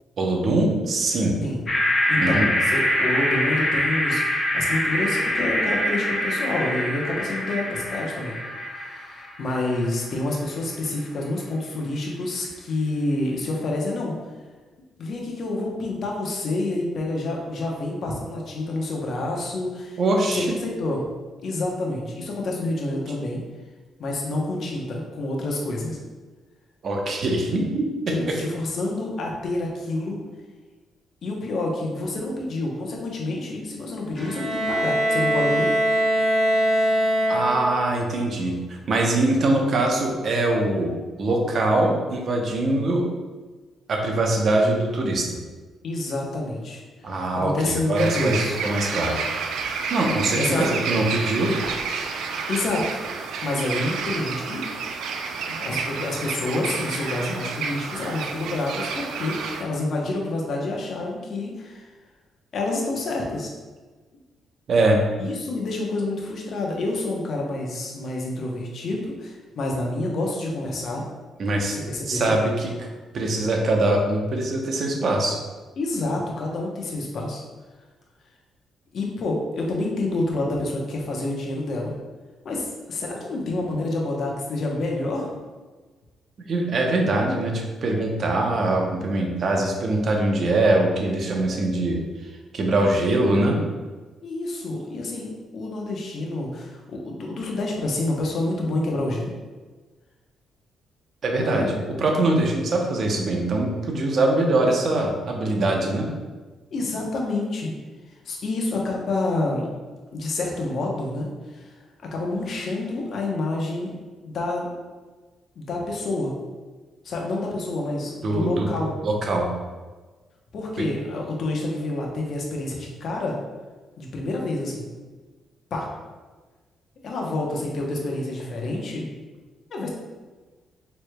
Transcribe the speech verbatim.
Olodum, sim. Sim. Então, Uhum. você, o Olodum ele tem os, as pinturas porque é característica pessoal, e aí acaba sendo da da cidade também. Mas tem umas pessoas específicas nos pontos turísticos que se oferecem, não, vem aqui que eu vou pintar você, e aí pega, já, já vem passando a tinta no seu braço, Oxe, chega de ser, oh, exatamente, isso acontece no Rio de Janeiro também, mas não com tinta, com outras coisas. ok. Tipo, te forçando a ter aquilo. E o pior é que você não pediu. Consequentemente, se você não pediu, você não tem que pagar. Você não pagou. Ah, entendi. Mas então, no caso, é o local invadindo a privacidade do turista. Exatamente. Ah, ok. Acontece Agora as muito coisas isso. ficam mais claras. Não, com certeza, Exato. tu não pediu. Exato. Mas aí tem as, as pessoas nos lugares mais turísticos elas ficam bravas porque elas invadiram a privacidade e acharam que elas estão certas. É, Isso me deixa uma coisa muito frustrada. Eu sou um cara mais, mais introvertido, mas na minha gosto de conversar. mas Você percebeu? sabe que precisa, cada um precisa ter seu espaço. Exato, cada um tem seu espaço. E, pô, eu também entendo o outro lado da pessoa que quer fazer o dinheiro dela. Mas será que não tem uma maneira de abordar que seja melhor? E é verdade, né? Tipo, perguntar, cumprimentar, às vezes perguntar de onde é, o que eles chamam assim de quebrar o gelo, né? Isso, e assim, o nordestino, o, do, do sudeste pra cima, o pessoal é muito bom em quebrar o gelo. É verdade. O próprio nordestino sabe fazer isso bem, então podia usar melhor essa habilidade, né? Exatamente. E isso acaba, de certo modo, né? Acaba manchando a imagem da, da pessoa. Sabe? Não da pessoa, mas do Do, do local. local. Porque o turista que veio lá teve a experiência de cara, de primeira vez, assim, pá. Ela volta sem ter outra experiência diferente, é, vai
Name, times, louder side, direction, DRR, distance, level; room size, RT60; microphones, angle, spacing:
voice 1, 0.2-1.4 2.2-2.5 20.0-20.5 26.8-27.8 28.3-28.4 37.3-43.0 43.9-45.3 47.0-49.2 49.9-51.5 64.7-65.0 71.4-71.8 72.1-72.9 73.1-75.4 86.5-93.6 101.2-106.1 118.2-118.7 119.0-119.5 120.8-120.9, right 2 dB, 55° right, 1 dB, 0.7 m, -23 dB
sound 1, 1.7-9.9, equal, 30° left, 1.0 m, -24 dB
voice 2, 2.1-8.4 8.6-14.1 15.0-20.0 20.3-21.1 21.4-23.4 24.0-26.0 28.1-30.2 31.2-35.7 45.8-48.6 50.3-50.7 52.5-52.8 53.4-54.7 55.5-61.9 62.5-63.5 65.2-71.0 71.7-72.4 75.8-77.4 78.9-82.0 82.4-85.3 94.2-99.4 101.5-101.7 106.7-107.7 108.2-109.7 110.1-111.7 112.1-113.9 114.2-114.7 115.6-116.3 117.0-118.9 120.5-123.4 124.0-124.9 125.7-125.9 127.0-129.1 129.7-129.9, left 2 dB, 60° left, -1 dB, 0.8 m, -28 dB
Bowed string instrument, 34.2-37.8, equal, ahead, 1.0 m, -22 dB
sound 2, 47.9-59.6, right 5 dB, 80° right, 0.4 m, -30 dB
4.6 x 3.2 x 2.2 m, 1.3 s
cardioid pair, 90°, 0 cm